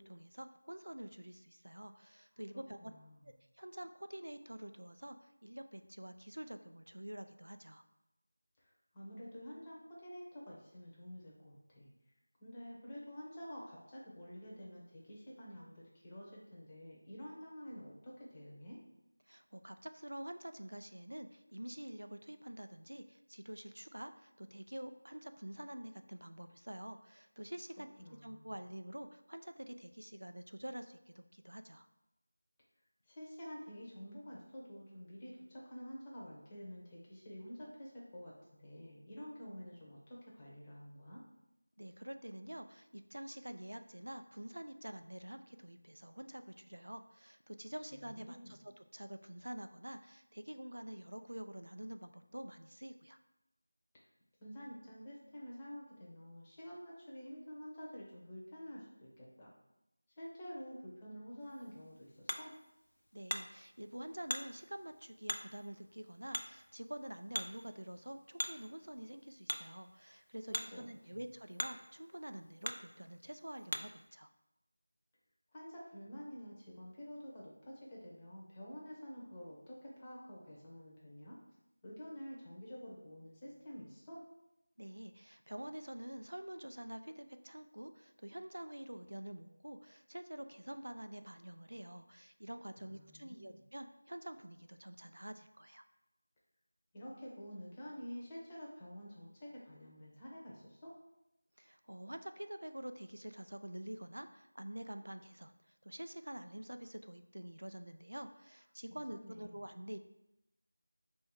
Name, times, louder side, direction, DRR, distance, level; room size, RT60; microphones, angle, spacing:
voice 1, 0.0-2.9 3.2-7.8 19.3-27.9 28.2-31.9 41.8-53.2 63.1-74.3 84.8-95.8 101.6-110.0, right 1 dB, 75° right, 8 dB, 0.3 m, -47 dB
voice 2, 2.8-3.2 8.6-11.9 12.4-18.8 28.0-28.5 33.1-38.3 38.6-41.2 47.9-48.6 54.4-59.5 60.2-62.5 70.5-71.2 75.5-81.4 81.8-84.2 92.8-93.6 96.9-100.9 108.9-109.6, equal, 20° left, -5 dB, 0.8 m, -49 dB
Hammer, 61.4-74.1, equal, 80° left, 0.4 m, -45 dB
3.3 x 2.6 x 4.4 m, 0.89 s
figure-of-eight pair, 170°, 0 cm